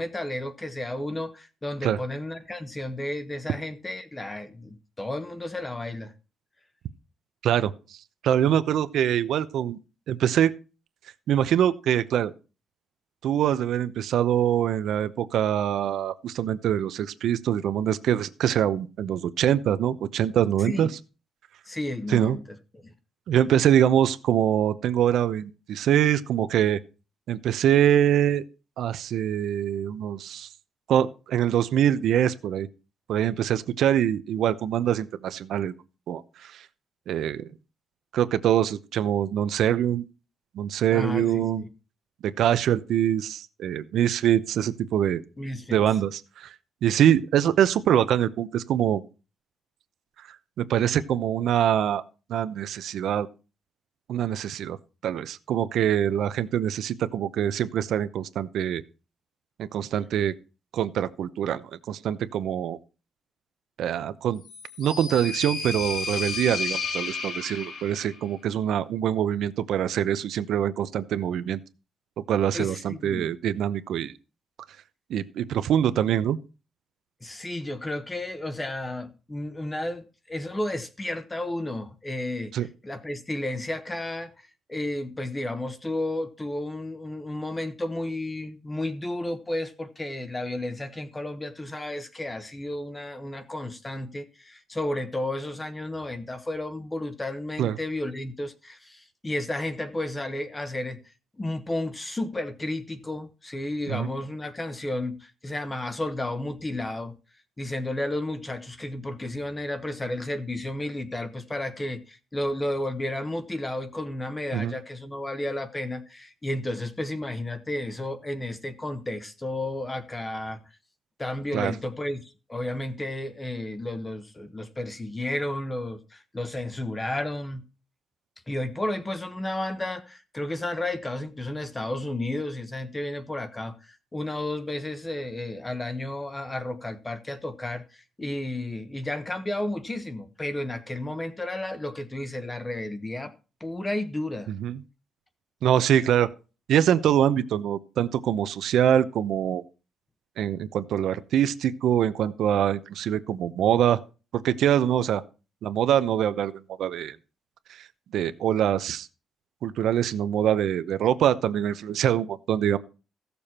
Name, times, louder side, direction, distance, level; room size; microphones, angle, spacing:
voice 1, 0.0-6.1 20.6-20.9 21.7-22.4 22.7-22.9 40.9-41.7 45.4-45.8 72.5-73.3 77.2-82.5 82.8-101.0 101.4-107.2 107.6-120.6 121.2-127.7 128.5-143.3 143.6-144.5, left 1 dB, 15° left, 1.1 m, -32 dB
voice 2, 7.4-8.0 8.2-9.8 10.1-10.5 11.3-12.3 13.2-20.9 22.1-22.4 23.3-26.8 27.3-28.4 28.8-30.5 30.9-32.7 33.1-35.7 36.1-36.7 37.1-37.5 38.1-40.0 40.5-41.6 42.2-45.2 45.7-46.5 46.8-49.0 50.3-52.0 52.3-53.3 54.1-54.8 55.0-58.8 59.6-60.3 60.7-62.8 63.8-64.4 64.8-71.6 72.3-74.1 75.1-76.4 82.5-82.7 97.6-97.8 103.9-104.1 114.5-114.7 121.5-121.7 144.5-144.8 145.6-146.3 146.7-149.6 150.4-154.0 154.3-155.2 155.6-157.2 157.7-157.9 158.1-159.1 159.6-162.8, right 10 dB, 75° right, 0.8 m, -24 dB
sound 1, 64.4-68.2, left 4 dB, 65° left, 2.2 m, -32 dB
15.0 x 7.0 x 4.3 m
cardioid pair, 145°, 0 cm